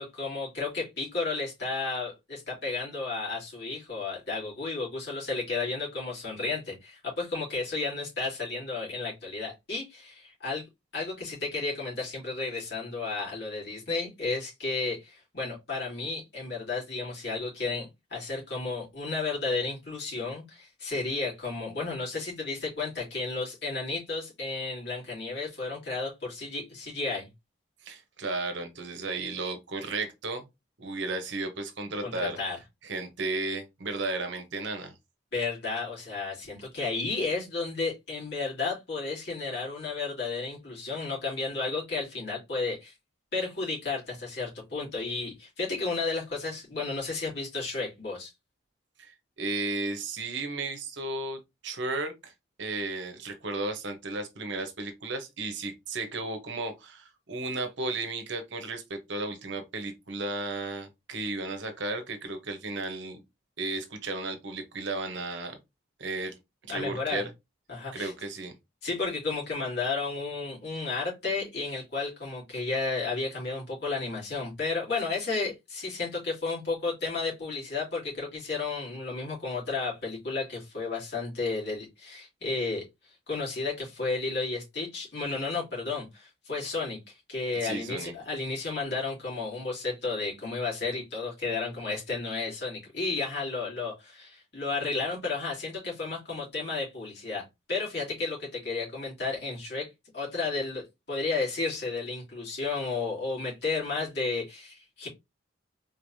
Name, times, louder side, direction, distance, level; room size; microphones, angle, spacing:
voice 1, 0.0-10.7 10.9-27.3 32.0-32.6 35.3-42.9 43.3-48.3 66.7-67.2 67.7-68.1 68.8-82.8 83.3-105.1, left 3 dB, 55° left, 2.4 m, -32 dB
voice 2, 27.8-30.4 30.8-32.4 32.8-34.9 49.0-52.3 52.6-63.2 63.6-65.6 66.0-66.3 66.7-67.3 67.9-68.5 87.6-88.1, right 2 dB, 65° right, 0.9 m, -34 dB
3.9 x 3.3 x 2.7 m
head